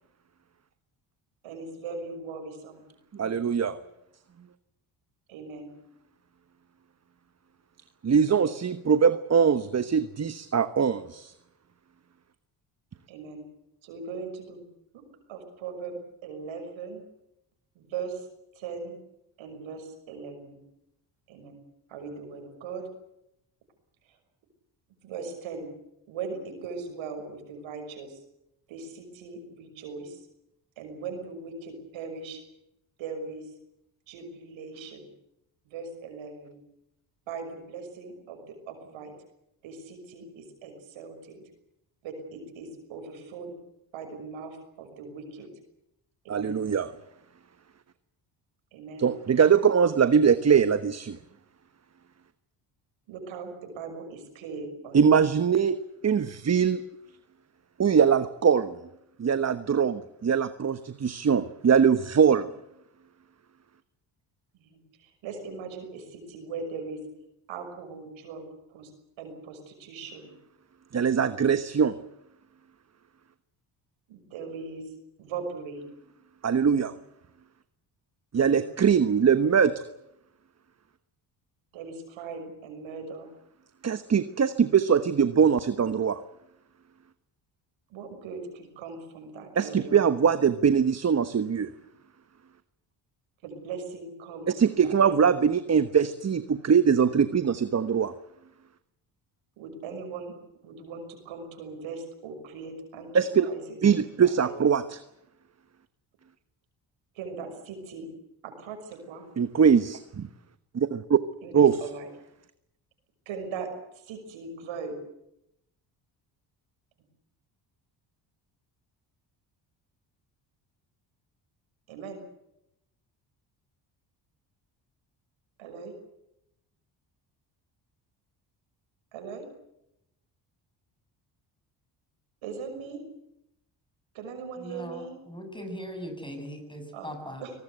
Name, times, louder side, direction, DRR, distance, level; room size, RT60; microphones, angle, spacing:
voice 1, 1.4-2.8 5.3-5.7 13.1-13.5 13.8-14.6 14.9-15.0 15.3-17.0 17.7-18.3 18.5-19.0 19.4-20.6 21.3-21.6 21.9-22.9 25.0-25.7 26.1-28.2 28.7-30.2 30.8-32.4 33.0-33.5 34.1-35.1 35.7-36.6 37.3-39.1 39.6-41.4 42.0-43.6 43.9-45.5 46.2-46.6 48.7-49.1 53.1-55.1 64.5-67.0 67.5-68.4 68.7-68.9 69.2-70.3 74.1-74.9 75.2-75.8 78.4-78.7 81.7-83.3 87.9-90.0 93.4-95.4 99.6-100.3 100.6-103.1 103.4-103.8 104.0-104.7 107.1-108.1 108.4-109.3 111.4-111.5 111.8-112.1 113.3-113.7 113.9-115.0 121.9-122.2 125.6-125.9 129.1-129.5 132.4-133.0 134.1-135.2 136.9-137.1 137.4-137.5, right 5 dB, 85° right, 6 dB, 6.1 m, -39 dB
voice 2, 3.1-3.8 8.0-11.3 46.3-46.9 49.0-51.2 54.9-55.8 56.0-56.8 57.8-58.7 59.2-62.5 70.9-72.0 76.4-76.9 78.3-79.7 83.8-86.2 89.6-91.7 94.6-98.1 103.1-103.5 103.8-105.0 109.4-110.3 110.7-111.2 111.5-111.8, right 7 dB, 35° right, 12 dB, 1.2 m, -22 dB
voice 3, 134.6-137.5, equal, 10° left, 6 dB, 8.0 m, -39 dB
24.0 x 19.5 x 8.1 m, 0.82 s
cardioid pair, 85°, 46 cm